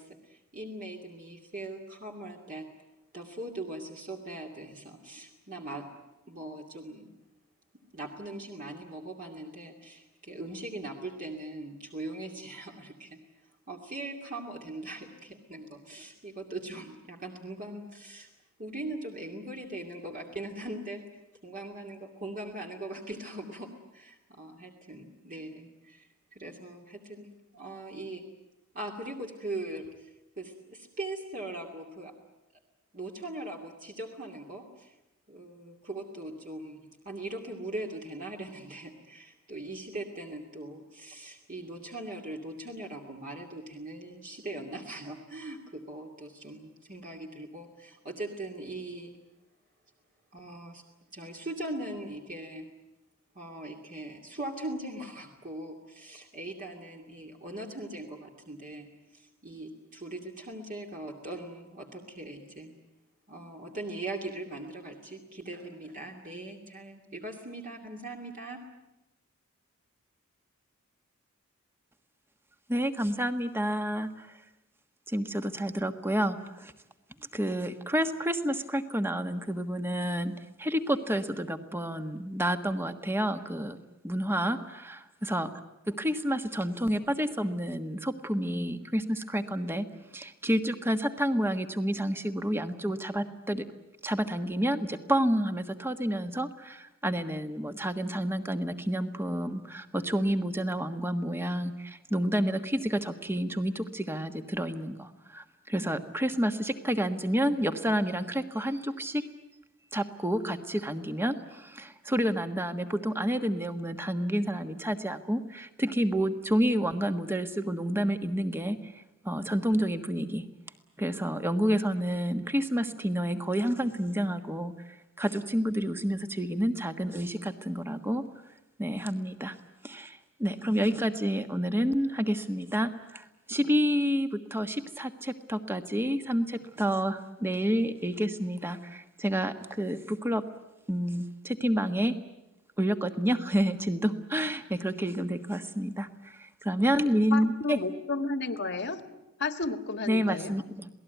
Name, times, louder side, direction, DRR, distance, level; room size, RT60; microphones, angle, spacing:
voice 1, 0.0-2.7 3.1-5.9 6.3-7.1 7.9-13.2 13.7-18.3 18.6-21.0 21.4-27.3 27.5-28.2 28.7-32.1 32.9-34.9 35.3-49.2 50.3-50.8 51.1-52.7 53.3-62.7 63.3-68.6, right 1 dB, 40° right, 0 dB, 2.6 m, -40 dB
voice 2, 72.7-74.4 75.1-76.7 77.3-80.3 80.6-83.8 84.0-85.5 85.9-89.9 90.1-93.6 94.0-109.3 109.9-120.4 121.0-128.2 128.8-129.6 129.8-140.4 140.9-142.1 142.8-147.8 150.1-150.9, equal, 10° right, 8 dB, 1.5 m, -29 dB
voice 3, 147.3-149.0 149.4-150.5, left 3 dB, 50° left, 9 dB, 1.5 m, -32 dB
27.5 x 18.5 x 9.3 m, 0.98 s
head